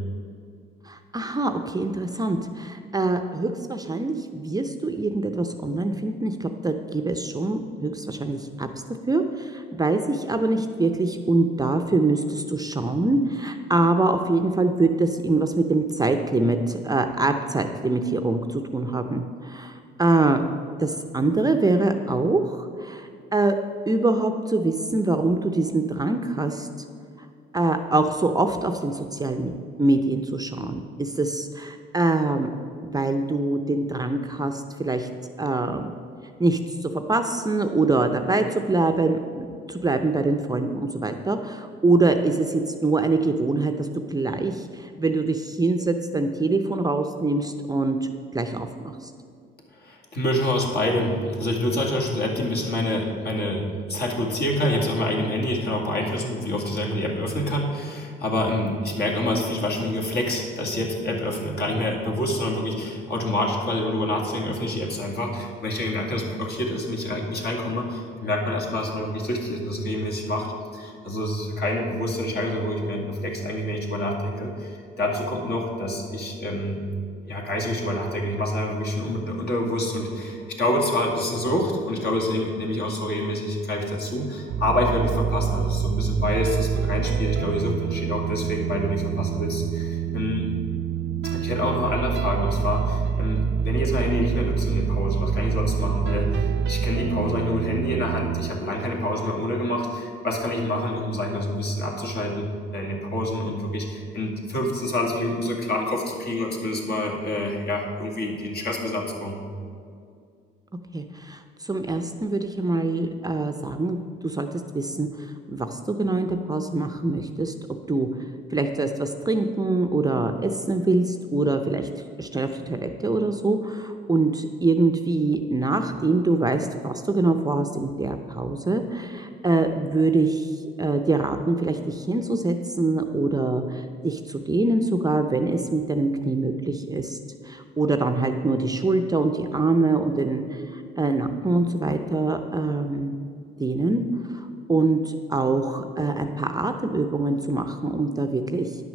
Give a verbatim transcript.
Aha, okay, interessant. Äh, höchstwahrscheinlich wirst du irgendetwas online finden. Ich glaube, da gäbe es schon höchstwahrscheinlich Apps dafür, weiß ich aber nicht wirklich und dafür müsstest du schauen. Aber auf jeden Fall wird das irgendwas mit dem Zeitlimit, äh, App-Zeitlimitierung zu tun haben. Äh, das andere wäre auch, äh, überhaupt zu wissen, warum du diesen Drang hast, äh, auch so oft auf den sozialen Medien zu schauen. Ist es, ähm, weil du den Drang hast, vielleicht äh, nichts zu verpassen oder dabei zu bleiben, zu bleiben bei den Freunden und so weiter? Oder ist es jetzt nur eine Gewohnheit, dass du gleich, wenn du dich hinsetzt, dein Telefon rausnimmst und gleich aufmachst? Die Mischung aus beidem. Also ich nutze halt zum Beispiel eine App, die ein bisschen meine, meine Zeit reduzieren kann. Ich habe es auf meinem eigenen Handy, ich kann auch beeinflussen, wie oft ich sag die App öffnen kann. Aber ähm, ich merke immer, es ist war schon ein Reflex, dass ich jetzt App öffne. Gar nicht mehr bewusst, sondern wirklich automatisch, quasi ohne darüber nachzudenken, öffne ich die Apps einfach. Und wenn ich dann gemerkt habe, dass es blockiert ist und ich rein, nicht reinkomme, dann merkt man erstmal, dass man wirklich süchtig ist und das regelmäßig macht. Also es ist keine bewusste Entscheidung, sondern wirklich mehr ein Reflex eigentlich, wenn ich drüber nachdenke. Dazu kommt noch, dass ich ähm, ja, gar nicht so richtig drüber nachdenke. Ich mache es einfach wirklich schon un- unterbewusst und ich glaube zwar, das ist eine Sucht und ich glaube, deswegen nehme ich auch so regelmäßig, greife ich dazu, aber ich will nicht verpassen. Also es ist so ein bisschen Bias, das mit reinspielt. Ich glaube, die Sucht entsteht auch deswegen, weil du nichts verpassen willst. Ähm, Ich hätte auch noch eine andere Frage und zwar, ähm, wenn ich jetzt mein Handy nicht mehr nutze in den Pausen, was kann ich sonst machen? Weil ich kenne die Pause eigentlich nur mit Handy in der Hand, ich habe lange keine Pause mehr ohne gemacht. Was kann ich machen, um, sag ich mal, so ein bisschen abzuschalten äh, in den Pausen und wirklich in fünfzehn, zwanzig Minuten so einen klaren Kopf zu kriegen und zumindest mal äh, ja, irgendwie den Stress ein bisschen abzubauen? Okay. Zum Ersten würde ich einmal äh, sagen, du solltest wissen, was du genau in der Pause machen möchtest. Ob du vielleicht zuerst was trinken oder essen willst oder vielleicht schnell auf die Toilette oder so. Und irgendwie, nachdem du weißt, was du genau vorhast in der Pause, äh, würde ich äh, dir raten, vielleicht dich hinzusetzen oder dich zu dehnen sogar, wenn es mit deinem Knie möglich ist. Oder dann halt nur die Schulter und die Arme und den äh, Nacken und so weiter ähm, dehnen. Und auch äh, ein paar Atemübungen zu machen, um da wirklich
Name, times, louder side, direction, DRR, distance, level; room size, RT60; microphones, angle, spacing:
voice 1, 0.8-8.7 9.1-20.4 20.8-23.6 23.9-26.7 27.5-32.5 32.8-35.1 35.4-35.9 36.4-49.1 110.9-114.0 114.2-114.5 114.7-117.5 117.9-118.1 118.5-121.9 122.2-130.5 130.8-137.2 137.4-143.2 143.6-144.0 144.3-148.7, right 2 dB, 20° right, 6 dB, 0.6 m, -24 dB
voice 2, 49.7-70.5 70.7-76.8 77.3-90.5 91.2-109.4, left 1 dB, 55° left, -1 dB, 2.2 m, -27 dB
sound 1, 84.5-98.5, right 7 dB, 65° right, 0.4 m, -26 dB
10.0 x 6.1 x 6.4 m, 2.3 s
cardioid pair, 90°, 20 cm